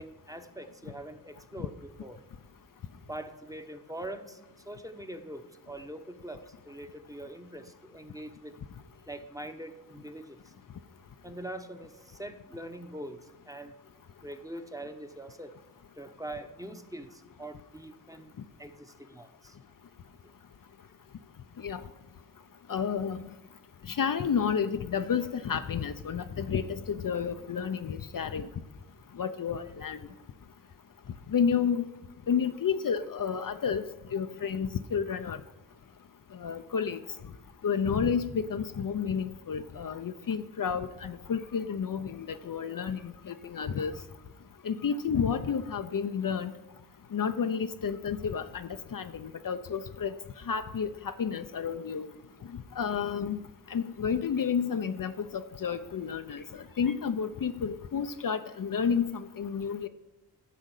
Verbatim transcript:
in aspects you haven't explored before. Participate in forums, social media groups, or local clubs related to your interests to engage with like minded individuals. And the last one is set learning goals and regular challenges yourself to acquire new skills or deepen existing ones. Yeah. Uh, Sharing knowledge it doubles the happiness. One of the greatest joy of learning is sharing what you are learned. When you when you teach uh, others, your friends, children, or uh, colleagues, your knowledge becomes more meaningful. Uh, you feel proud and fulfilled knowing that you are learning, helping others, and teaching what you have been learned. Not only strengthens your understanding, but also spreads happy happiness around you. Um, I'm going to giving some examples of joyful learners. Uh, Think about people who start learning something new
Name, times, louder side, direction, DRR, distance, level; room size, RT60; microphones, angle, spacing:
voice 1, 0.0-2.2 3.1-4.4 4.6-8.6 9.1-10.5 11.2-13.7 14.2-15.5 16.0-19.6, right 1 dB, 10° right, 6 dB, 1.1 m, -43 dB
voice 2, 22.7-23.2 23.8-28.5 29.2-30.1 31.3-31.9 32.3-33.8 34.1-35.4 36.3-37.0 37.6-43.9 44.6-46.5 47.1-50.1 50.5-52.1 52.8-53.4 53.7-59.9, left 7 dB, 55° left, 9 dB, 0.7 m, -31 dB
12.5 x 5.2 x 8.2 m, 1.0 s
cardioid pair, 60°, 39 cm